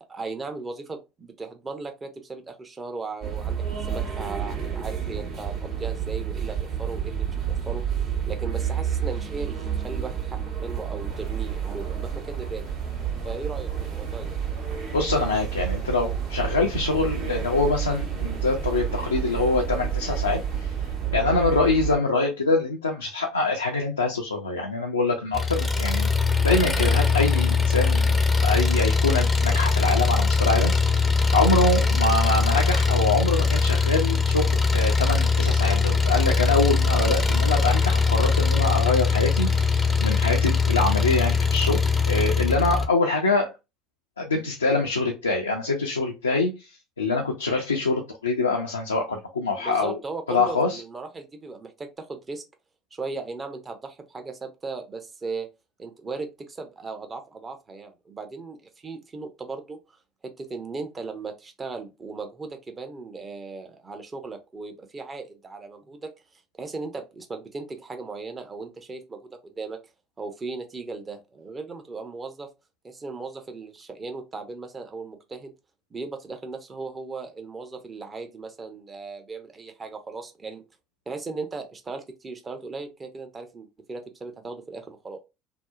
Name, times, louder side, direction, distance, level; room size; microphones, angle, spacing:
voice 1, 0.1-7.3 7.7-12.6 13.2-14.3 49.6-52.4 52.9-55.5 55.8-60.0 60.4-69.8 70.2-72.5 72.8-75.5 75.9-80.6 81.1-85.2, right 4 dB, 25° right, 0.6 m, -37 dB
sound 1, 3.2-22.0, right 8 dB, 55° right, 1.0 m, -30 dB
sound 2, 11.1-21.1, right 5 dB, 85° right, 1.1 m, -39 dB
voice 2, 14.9-20.4 21.1-26.1 26.4-31.0 31.3-43.5 44.2-46.7 47.0-50.0 50.3-50.8, left 3 dB, 90° left, 0.3 m, -24 dB
Engine, 25.3-42.9, left 4 dB, 15° left, 0.4 m, -21 dB
2.7 x 2.0 x 2.3 m
figure-of-eight pair, 65°, 0 cm